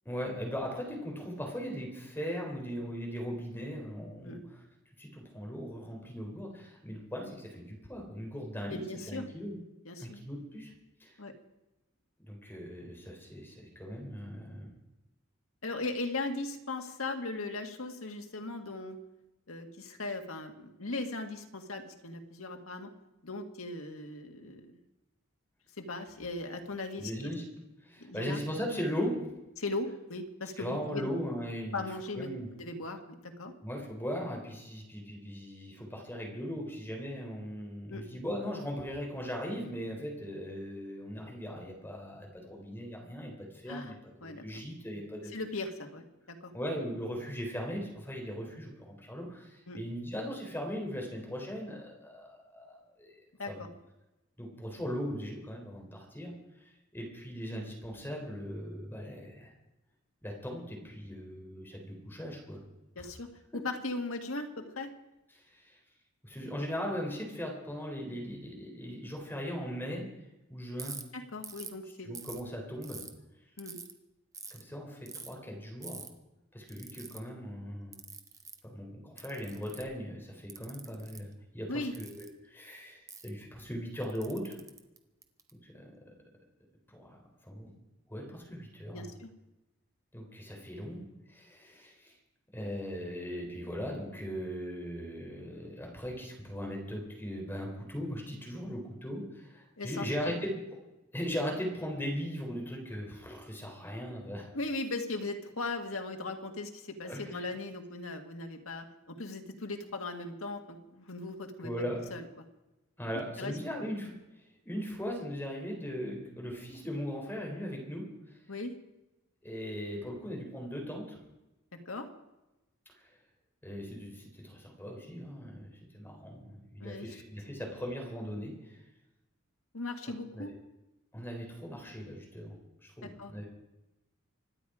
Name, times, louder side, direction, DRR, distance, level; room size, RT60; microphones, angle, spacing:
voice 1, 0.1-4.4 5.0-8.8 9.1-9.6 10.0-10.7 11.0-11.1 12.2-14.7 27.0-27.4 27.8-29.2 30.6-31.8 32.2-32.5 33.6-45.3 46.5-53.6 54.4-56.3 56.6-59.5 60.2-62.6 63.0-63.1 65.3-65.8 66.2-70.0 70.5-71.0 72.0-73.0 74.5-76.1 76.5-78.0 78.6-84.6 85.6-85.9 86.9-87.2 87.4-87.7 88.1-89.1 90.1-91.0 91.3-92.1 92.5-100.5 101.1-104.5 107.0-107.5 111.6-112.0 113.0-114.1 114.7-118.0 119.4-121.2 123.6-128.7 130.3-130.5 131.1-132.6 132.8-133.4, equal, 10° left, 0 dB, 3.7 m, -39 dB
voice 2, 8.7-9.3 9.9-10.2 11.2-11.3 15.6-19.0 19.5-22.9 23.2-24.7 25.8-27.3 28.0-28.4 29.6-31.1 31.7-33.5 37.9-38.1 43.7-44.0 44.2-44.4 45.3-46.5 49.7-49.8 53.4-53.5 63.0-63.3 63.5-64.9 71.1-72.1 73.6-73.8 81.7-82.0 88.9-89.3 99.8-100.3 104.5-111.7 112.1-112.2 113.4-113.5 118.5-118.8 121.9-122.1 126.8-127.2 129.7-130.5 133.0-133.3, left 2 dB, 85° left, 5 dB, 1.8 m, -38 dB
Ratchet pawl, 70.8-71.0 71.4-71.8 72.2-73.1 73.6-73.9 74.3-74.6 75.1-75.3 75.8-76.1 76.7-77.2 77.9-78.6 79.2-80.0 80.5-81.2 81.9-82.3 83.1-83.3 84.0-85.5, right 5 dB, 15° right, 1.2 m, -45 dB
25.5 x 10.0 x 5.0 m, 0.97 s
head